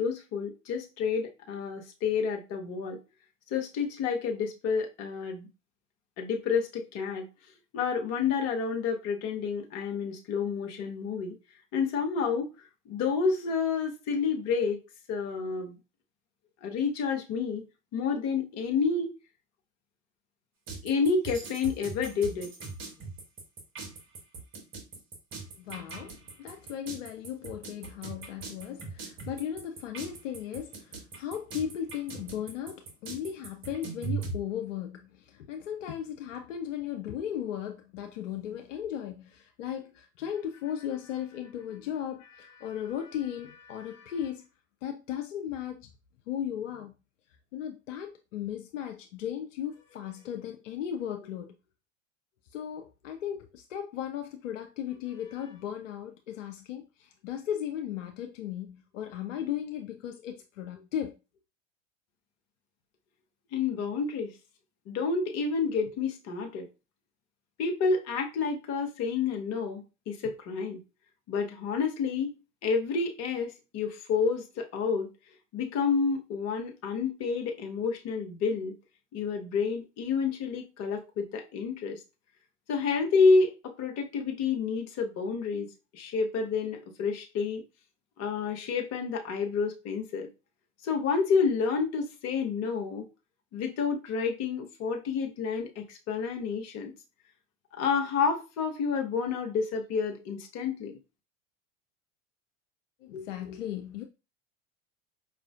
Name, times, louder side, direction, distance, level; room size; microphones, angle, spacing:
voice 1, 0.0-3.0 3.5-5.5 6.2-7.3 7.7-11.3 11.7-12.5 12.9-14.8 15.1-15.8 16.6-17.6 17.9-19.1 20.8-22.5 63.5-64.3 64.9-66.7 67.6-70.8 71.3-75.1 75.5-78.7 79.1-82.0 82.7-87.6 88.2-90.3 90.8-93.0 93.5-96.9 97.8-101.0, left 5 dB, 40° left, 0.9 m, -29 dB
sound 1, 20.7-34.4, right 5 dB, 30° right, 1.1 m, -40 dB
voice 2, 25.6-44.5 44.8-45.9 46.3-46.9 47.5-51.5 52.5-61.2 103.0-104.0, left 10 dB, 75° left, 0.5 m, -36 dB
4.9 x 2.4 x 2.3 m
figure-of-eight pair, 80°, 38 cm